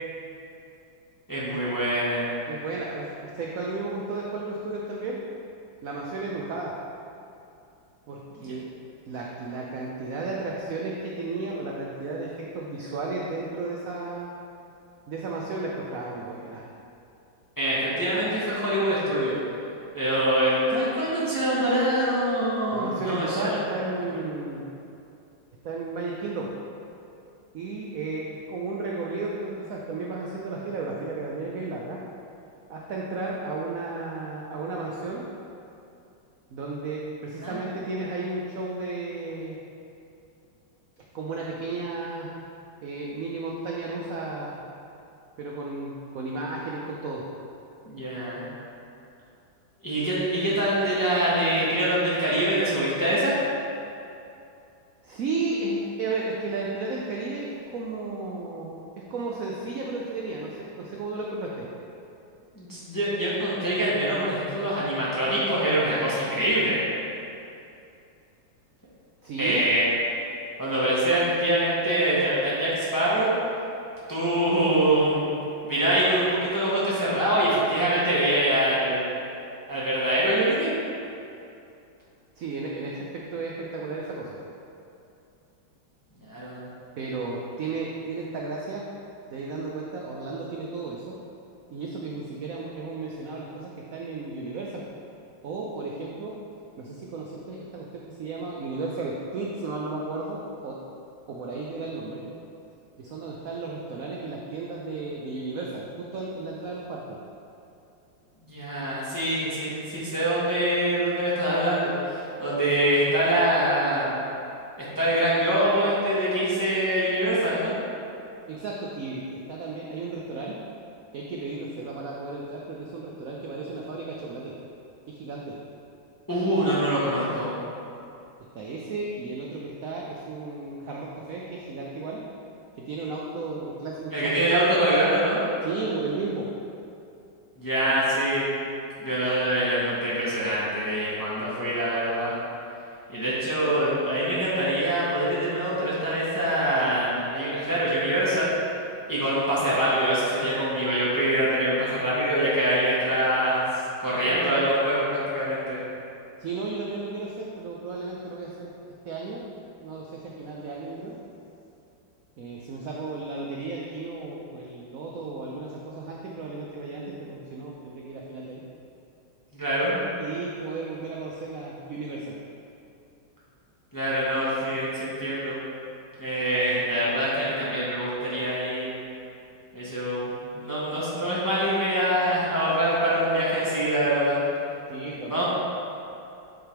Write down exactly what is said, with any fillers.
Es muy buena. Es buena. ¿Sabes cuál me gustó de Polvo Studios también? La mansión embrujada. Porque la, la cantidad de atracciones que tenía, o la cantidad de efectos visuales dentro de esa, de esa mansión la encontraba muy buena. Eh, efectivamente fue Hollywood Studios. Pero el ¿cuándo se va a parar? No, no me suena. Está en Valle Quito. Y eh, con un recorrido que quizás también vas haciendo la fila de la fila que también es larga, hasta entrar a una, a una mansión donde precisamente ah. tienes ahí un show de como una pequeña eh, mini montaña rusa, pero con, con imágenes, con todo. Ya. Yeah. ¿Y qué, ¿Y qué tal de la de Piratas del Caribe? ¿Te subiste a esa? Sí, es, es que la de Piratas del Caribe es como, es como sencilla pero entretenida, no sé, no sé cómo lo encontraste. Yo, yo encontré que al menos, por ejemplo, los animatrónicos eran una cosa increíble. Sí. Eh, cuando aparecía efectivamente Jack Sparrow, tú mirabas un poquito los ojos cerrados y efectivamente veías al, al verdadero Johnny. Sí, en, en ese aspecto es espectacular esa cosa. Claro. Pero tiene, tiene esta gracia, te vas dando cuenta, Orlando tiene todo eso. Y eso que ni siquiera hemos mencionado las cosas que están en Universal. O, por ejemplo, no sé si conociste esta cuestión que se llama Universal Kids, no me acuerdo, o, o por ahí era el nombre, que son donde están los restaurantes y las tiendas de, de Universal, justo en la entrada del parque. Ya, sí, sí, sí, sé dónde, dónde me estás hablando. Donde está la. está el gran globo este de que dice Universal, ¿no? Exacto, y está también, hay un restaurante que hay que pedir reserva para poder entrar, pero es un restaurante que parece una fábrica de chocolate. Es gigante. Uh, no, no lo conozco. Está ese y el otro que está es un Hard Rock Café, que es gigante igual, que tiene un auto clásico. ¿El que tiene el auto colgando, no? Sí, por el mismo. Ya, sí. Yo lo encontré impresionante cuando fui, la verdad. Y de hecho, a mí me encantaría poder tener un auto, pero esta vez a. claro, Universal, y con un pase rápido, eso sería conmigo. Yo quería tener un pase rápido, ya que ahí atrás corriendo a los juegos prácticamente. Sí, no, yo también lo quiero hacer, pero probablemente lo voy a hacer este año. No lo sé si al final de año, ¿no? Eh, si me saco la lotería, el kilo, o el loto, o algunas de esas cosas antes, probablemente vaya antes, pero si no, tendré que ir a final de año. Claro. Y poder volver a conocer la Universal. Claro, no, sí, sí entiendo. Eh, la verdad es que a mí también me gustaría ir. Eso, no, no, no es mal irme a ahorrar para un viaje así, la verdad. Sí, ¿no?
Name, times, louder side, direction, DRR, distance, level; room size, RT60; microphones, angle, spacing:
voice 1, 1.3-2.2 8.4-8.5 17.6-19.4 19.9-23.6 37.4-37.6 47.9-48.4 49.8-53.4 62.5-66.8 69.4-69.9 70.6-73.3 74.1-75.3 75.6-79.1 79.7-80.7 86.2-86.7 108.4-114.1 114.9-117.7 126.3-127.5 134.1-135.4 137.6-138.5 139.0-142.3 143.1-148.5 149.1-153.6 154.0-155.8 169.5-170.0 173.9-175.6 176.2-178.9 179.7-184.4 185.3-185.4, right 1 dB, 15° left, -9 dB, 0.9 m, -24 dB
voice 2, 2.5-5.2 5.8-6.7 8.1-8.6 9.1-14.3 15.1-16.6 22.7-24.7 25.6-26.5 27.5-32.0 32.7-35.2 36.5-39.6 41.1-42.3 42.8-44.6 45.4-47.2 55.0-58.8 59.1-61.7 69.2-69.6 82.4-84.4 87.0-88.8 89.3-91.1 91.7-94.8 95.4-96.3 96.8-100.7 101.3-102.2 103.0-107.0 118.5-120.6 121.1-124.5 125.1-125.6 128.5-132.2 132.7-134.4 135.6-136.5 156.4-158.7 159.1-159.5 159.8-161.2 162.4-168.6 170.2-172.3 184.9-185.4, right 3 dB, 75° right, -2 dB, 0.7 m, -33 dB
7.6 x 3.4 x 4.4 m, 2.7 s
omnidirectional pair, 2.1 m